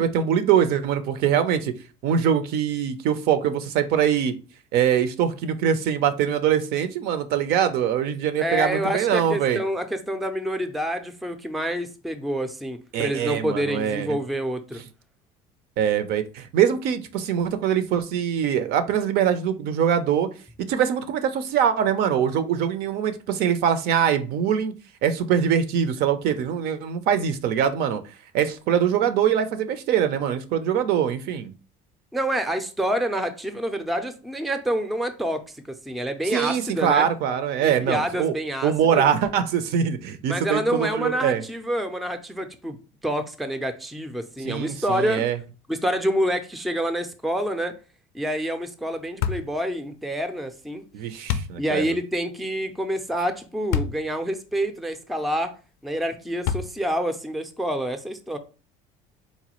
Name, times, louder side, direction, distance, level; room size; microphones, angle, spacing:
voice 1, 0.0-1.7 2.0-4.3 4.7-9.6 12.9-14.1 15.8-20.3 20.7-24.7 25.0-28.0 28.3-31.5 36.2-38.3 38.6-41.4 44.4-45.4 50.9-51.9, right 8 dB, 60° right, 0.5 m, -23 dB
voice 2, 8.4-14.8 32.1-35.4 35.9-37.1 37.6-39.1 40.3-42.8 43.0-45.2 45.7-47.7 48.1-50.8 51.6-55.5 55.8-58.4, equal, ahead, 0.4 m, -27 dB
sound 1, 49.2-49.5 51.3-51.6 53.7-54.0 54.6-54.7 56.4-56.9, left 7 dB, 65° left, 0.4 m, -26 dB
4.0 x 2.2 x 2.9 m
supercardioid pair, 105°, 18 cm